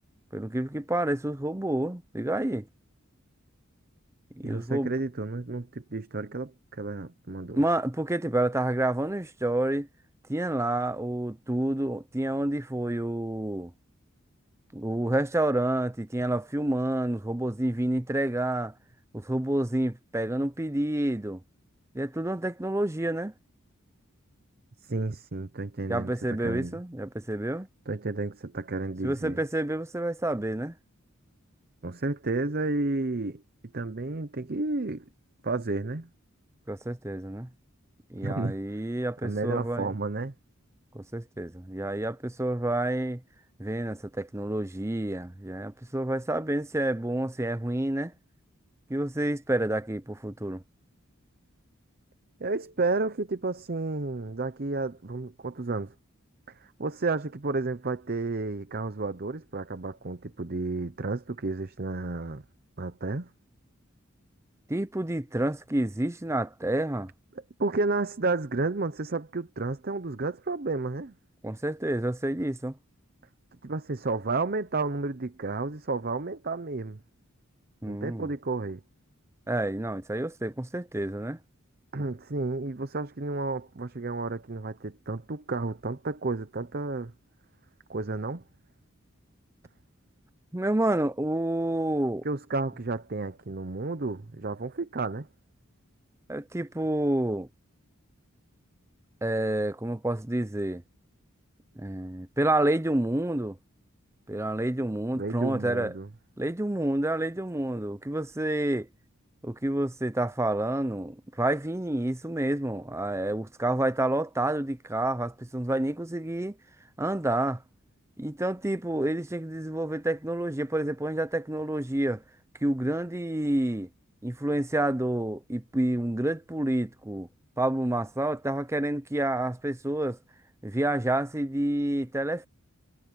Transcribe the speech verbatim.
Pelo que, que parece, os robôs. Liga aí. E E os você robôs. acreditou no, no tipo de história que ela, que ela mandou. Porque, tipo, ela tava gravando um story, tinha lá o tudo, tinha onde foi o, o restaurante, tinha ela filmando, os robozinhos vindo entregar, os robozinhos pegando um pedido. E é tudo uma tecnologia, né? Sim, sim, tô Já entendendo o que você tá percebeu isso? querendo. Já percebeu? Tô entendendo o que você tá querendo Se você dizer. perceber, você vai saber, né? Com certeza, e, e também tem que fazer, né? Com certeza, né? E aí a Da pessoa melhor vai. forma, né? Com certeza. E aí a pessoa vai vendo essa tecnologia. E aí a pessoa vai sabendo se é bom, se é ruim, né? O que você espera daqui pro futuro? Eu espero que, tipo assim, daqui a vamos, quantos anos? Você acha que, por exemplo, vai ter carros voadores para acabar com o tipo de trânsito que existe na, na Terra? Tipo de trânsito que existe na Terra? Porque nas cidades grandes, mano, você sabe que o trânsito é um dos grandes problemas, né? Com certeza, eu sei disso. Tipo assim, só vai aumentar o número de carros e só vai aumentar mesmo. Não tem por Hum. onde correr. É, não, isso aí eu sei, com certeza, né? Sim, e você acha que numa, vai chegar uma hora que não vai ter tanto carro, tanta coisa, tanta coisa não? Meu mano, o. Porque os carros que já tem aqui no mundo já vão ficar, né? É tipo. É, como eu posso dizer? É, pela lei do mundo. Pela lei do mundo, Lei do pronto, era. mundo. Lei do mundo, é a lei do mundo. O que você. O que você tá falando, vai vir isso mesmo. Ah, é, os carros vai estar lotados de carro, as pessoas não vão nem conseguir andar. Então, tipo, eles têm que desenvolver tecnologia. Por exemplo, antes da tecnologia, que o grande influenciador e, e um grande político, Pablo Marçal, estava querendo que a- as pessoas viajassem de telefone.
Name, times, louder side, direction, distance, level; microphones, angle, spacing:
voice 1, 0.3-2.7 4.4-4.9 7.5-9.9 10.3-13.7 14.7-18.7 19.1-21.4 21.9-23.3 25.9-27.7 29.0-30.7 36.7-37.5 38.1-39.9 40.9-43.2 43.6-48.1 48.9-50.6 64.7-67.1 71.4-72.8 77.8-78.3 79.5-81.4 90.5-92.2 96.3-97.5 99.2-100.8 101.8-103.6 104.3-105.9 106.4-108.9 109.4-116.6 117.0-117.6 118.2-122.2 122.6-123.9 124.2-127.3 127.6-130.2 130.6-132.5, right 1 dB, 15° right, 0.7 m, -29 dB
voice 2, 4.4-7.6 24.8-26.8 27.9-29.4 31.8-33.4 33.7-35.0 35.4-36.1 38.2-38.8 39.2-40.3 52.4-55.9 56.5-62.4 62.8-63.3 67.3-71.1 73.6-77.0 77.8-78.8 81.9-87.1 87.9-88.4 92.2-95.3 105.2-106.1, right 3 dB, 45° right, 0.8 m, -31 dB
head